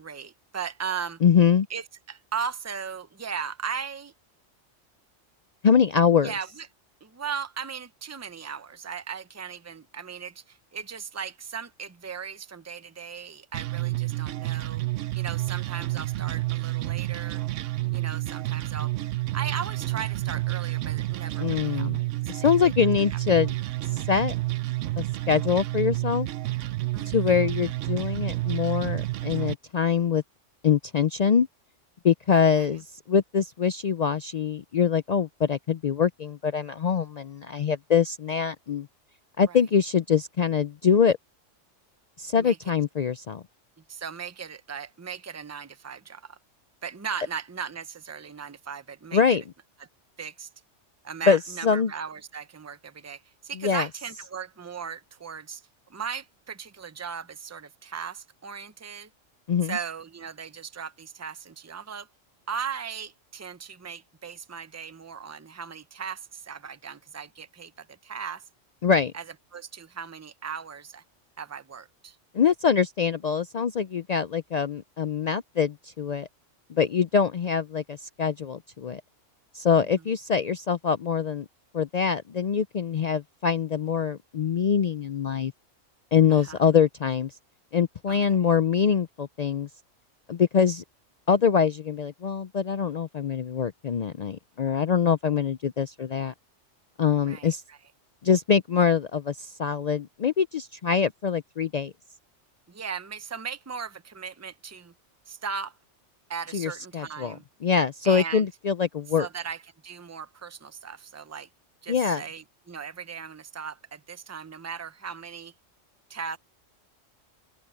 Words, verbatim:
great. But um Mhm. it's also yeah, I How many yeah, hours? we, well, I mean too many hours. I I can't even I mean it it just like some it varies from day to day. I really just don't know. You know, sometimes I'll start a little later, you know, sometimes I'll I always try to start earlier, but it never really Mm. It happens. It sounds like it you never need happens. to set a schedule for yourself to where Mhm. you're doing it more in a time with intention Okay. because with this wishy-washy, you're like, "Oh, but I could be working, but I'm at home and I have this and that." And I think Right. you should just kinda do it set a Make it time for yourself. so make it like make it a nine to five job. But not not not necessarily nine to five, but make it Right. a fixed But amount number of some hours that I can work every day. See, because I tend to yes. work more towards my particular job is sort of task oriented. Mhm. So, you know, they just drop these tasks into your envelope. I tend to make base my day more on how many tasks have I done because I get paid by the task Right. as opposed to how many hours have I worked. And that's understandable. It sounds like you got like a, m- a method to it, but you don't have like a schedule to it. So if Mhm. you set yourself up more than for that, then you can have find the more meaning in life in those Uh-huh. other times and plan Okay. more meaningful things uh, because otherwise you're going to be like, well, but I don't know if I'm going to be working that night or I don't know if I'm going to do this or that. Um, Right, it's right. just make more of a solid, maybe just try it for like three days Yeah, ma so make more of a commitment to stop at a to your certain schedule. time Yeah, so it can and feel like so work. that I can do more personal stuff. So like just Yeah, say, you know, every day I'm going to stop at this time no matter how many tasks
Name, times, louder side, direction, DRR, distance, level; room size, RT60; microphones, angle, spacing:
voice 1, 0.0-1.2 1.7-4.1 6.2-6.7 7.0-14.8 15.2-17.4 17.9-18.9 19.3-21.9 22.2-22.5 23.1-23.2 26.9-27.3 32.3-32.7 39.5-39.6 42.3-42.7 43.9-46.4 46.8-49.4 50.2-50.5 51.0-55.6 55.9-59.1 59.6-62.1 62.5-68.4 69.1-69.2 69.5-71.0 71.4-72.2 79.8-79.9 86.3-86.6 88.1-88.4 97.3-97.8 102.7-104.9 105.3-105.8 106.3-107.4 108.0-108.5 109.2-111.5 111.8-115.5 116.1-116.4, right 6 dB, 15° right, 0.6 m, -37 dB
voice 2, 1.2-1.7 5.6-6.3 21.4-22.0 22.3-23.6 23.9-24.3 25.0-26.3 27.1-30.2 30.6-31.5 32.0-38.9 39.4-41.2 42.2-43.4 49.1-49.4 51.3-51.9 53.6-53.9 59.5-59.8 68.8-69.1 72.3-76.3 76.7-79.0 79.5-81.5 81.7-85.5 86.1-87.3 87.7-89.7 90.3-90.8 91.3-96.3 97.0-97.6 98.2-101.9 106.5-107.3 107.6-109.3 111.9-112.2, left 7 dB, 60° left, 0.4 m, -24 dB
sound 1, 13.5-29.5, right 18 dB, 80° right, 1.0 m, -30 dB
open air
omnidirectional pair, 1.3 m